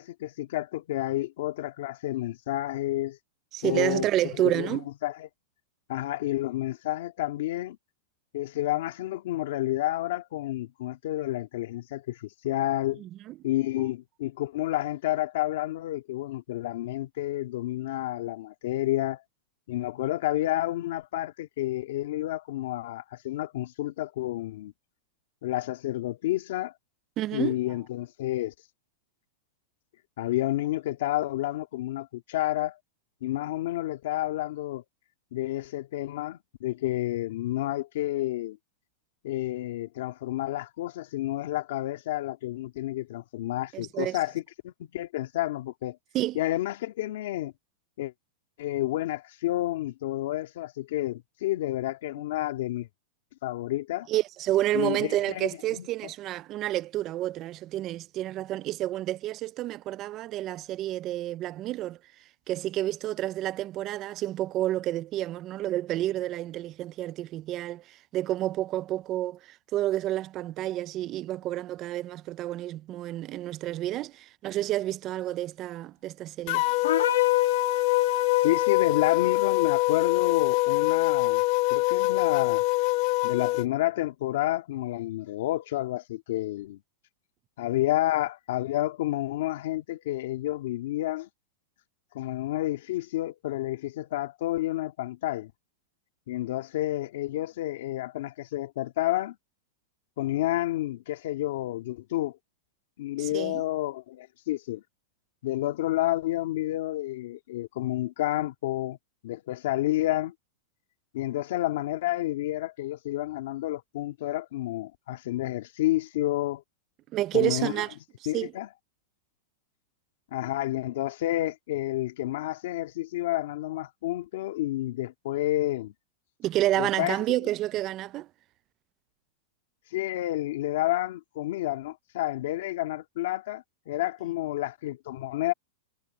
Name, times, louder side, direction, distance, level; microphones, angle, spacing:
voice 1, 0.0-3.2 3.6-4.1 4.4-5.3 5.9-7.8 8.3-13.0 13.4-19.2 19.7-24.7 25.4-26.7 27.3-28.5 30.2-32.8 33.2-34.8 35.3-38.6 39.2-46.0 46.3-47.5 48.0-48.1 48.6-52.9 53.4-54.1 54.7-56.1 78.3-81.4 81.7-82.6 83.2-86.8 87.6-91.3 92.1-95.5 96.3-99.4 100.2-102.4 103.0-104.8 105.4-109.0 109.2-110.3 111.1-116.6 117.3-117.7 118.3-118.7 120.3-125.9 126.8-127.2 129.9-135.5, left 15 dB, 55° left, 1.9 m, -30 dB
voice 2, 3.5-4.9 13.0-13.3 27.2-27.6 43.7-44.2 46.1-46.4 54.1-62.0 62.5-76.7 103.2-103.6 117.1-117.9 118.3-118.5 126.4-128.3, right 14 dB, 25° right, 0.3 m, -29 dB
sound 1, 76.5-83.7, left 21 dB, 35° left, 0.7 m, -24 dB
sound 2, 76.8-79.1, left 12 dB, 85° left, 1.1 m, -28 dB
supercardioid pair, 170°, 0 cm